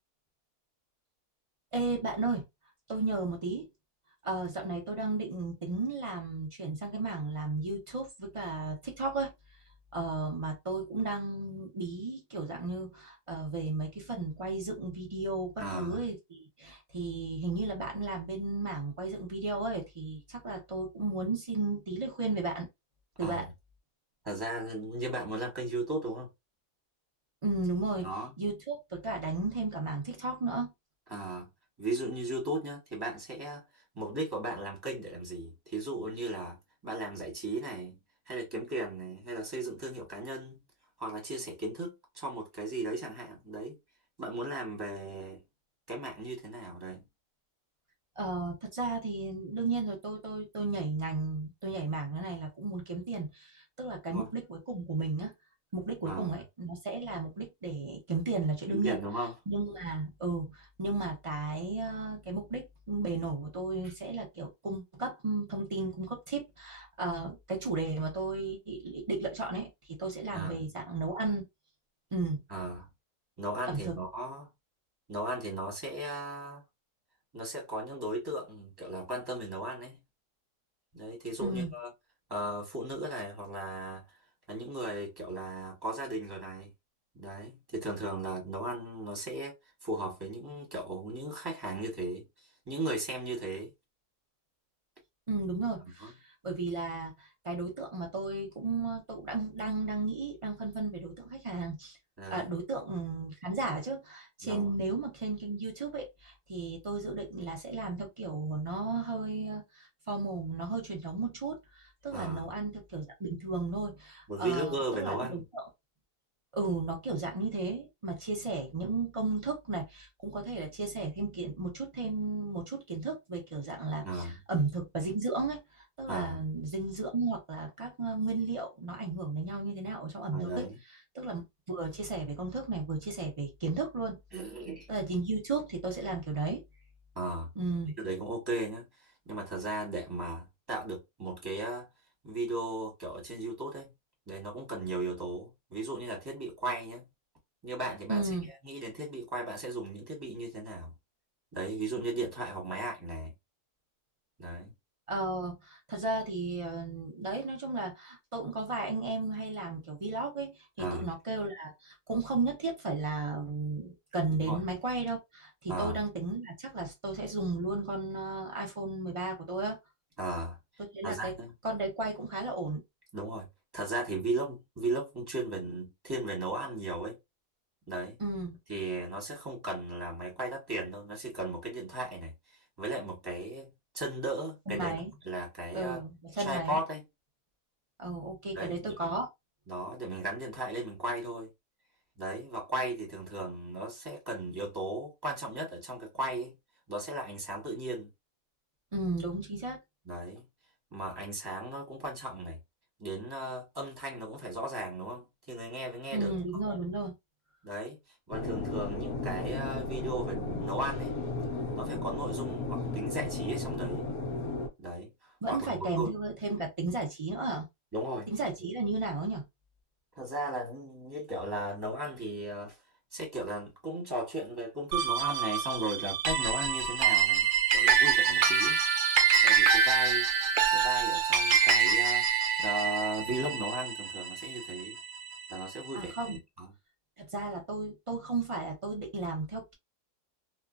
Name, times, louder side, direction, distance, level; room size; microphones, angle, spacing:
voice 1, 1.7-2.4 2.9-3.7 4.2-9.3 9.9-22.7 23.2-23.5 27.4-28.1 28.4-30.7 48.2-55.3 55.7-59.0 59.5-71.4 72.1-72.4 73.7-73.9 81.4-81.7 95.3-96.1 96.4-102.0 102.3-115.6 116.5-130.6 131.1-134.2 134.9-136.6 137.6-137.9 148.1-148.5 155.1-169.8 170.9-171.3 171.6-172.8 178.2-178.6 184.7-185.1 185.7-186.8 188.0-189.3 198.9-199.8 206.1-207.1 215.4-217.6 218.3-219.4 235.9-236.4 237.2-239.7, right 3 dB, 45° right, 0.4 m, -34 dB
voice 2, 15.6-16.0 23.2-23.5 24.2-26.3 28.0-28.3 31.1-31.5 31.8-36.6 36.8-38.0 38.3-40.6 41.0-43.8 44.2-45.4 45.9-47.0 54.1-54.3 56.0-56.4 58.7-59.3 70.3-70.7 72.5-72.9 73.4-74.5 75.1-76.6 77.3-80.0 80.9-81.9 82.3-84.0 84.5-86.7 87.1-89.5 89.8-93.7 95.8-96.1 102.2-102.5 104.4-104.8 112.1-112.5 114.3-115.4 124.0-124.4 126.1-126.4 130.3-130.8 134.3-134.9 137.1-137.5 138.0-141.9 142.2-143.9 144.3-147.1 147.6-148.3 148.6-150.9 151.5-153.3 154.4-154.7 160.8-161.1 164.4-164.6 165.7-166.0 170.2-170.6 171.0-171.5 173.1-173.5 173.7-177.2 177.9-178.2 178.7-186.0 186.4-187.0 188.5-189.2 189.7-191.5 192.2-196.6 196.9-198.1 200.0-200.5 200.9-202.6 203.0-206.3 207.6-208.0 208.3-211.1 211.7-214.1 214.8-216.1 217.9-218.3 218.6-218.7 220.1-222.8 223.1-228.8 229.4-230.3 230.7-232.3 232.6-235.0 235.5-236.7, right 2 dB, 15° right, 1.1 m, -36 dB
subway ambiance, 208.3-214.7, left 3 dB, 70° left, 1.1 m, -34 dB
sound 1, 224.9-235.5, right 7 dB, 75° right, 1.1 m, -26 dB
2.7 x 2.4 x 2.4 m
omnidirectional pair, 1.7 m